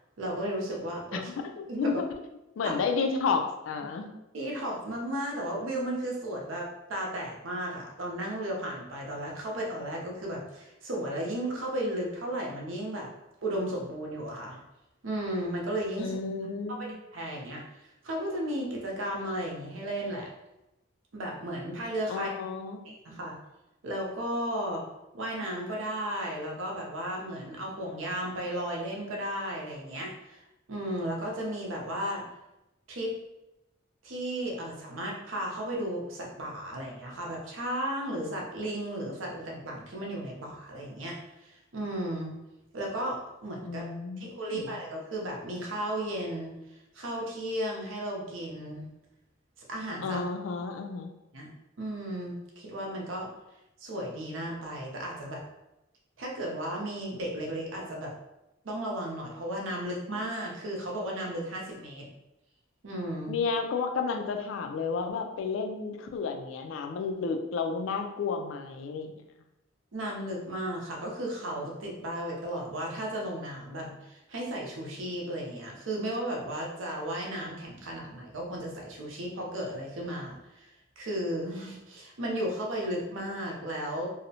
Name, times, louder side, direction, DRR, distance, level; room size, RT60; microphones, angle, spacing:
voice 1, 0.2-1.2 1.7-1.9 2.6-2.7 4.3-13.1 13.4-14.6 15.0-16.2 17.1-17.6 18.0-20.3 21.1-22.3 22.8-23.3 23.8-24.8 25.1-30.4 30.7-32.2 32.9-33.1 34.0-42.3 42.7-43.8 44.2-48.9 49.7-50.2 51.3-51.5 51.8-53.3 53.8-55.4 56.2-58.1 58.6-62.1 62.8-63.4 69.9-84.1, right 1 dB, 85° right, -1 dB, 0.6 m, -34 dB
voice 2, 1.6-2.1 2.6-4.1 16.0-17.0 22.1-22.8 43.6-44.7 50.0-51.1 63.3-69.1, left 5 dB, 75° left, 5 dB, 0.3 m, -31 dB
2.7 x 2.0 x 2.7 m, 0.93 s
head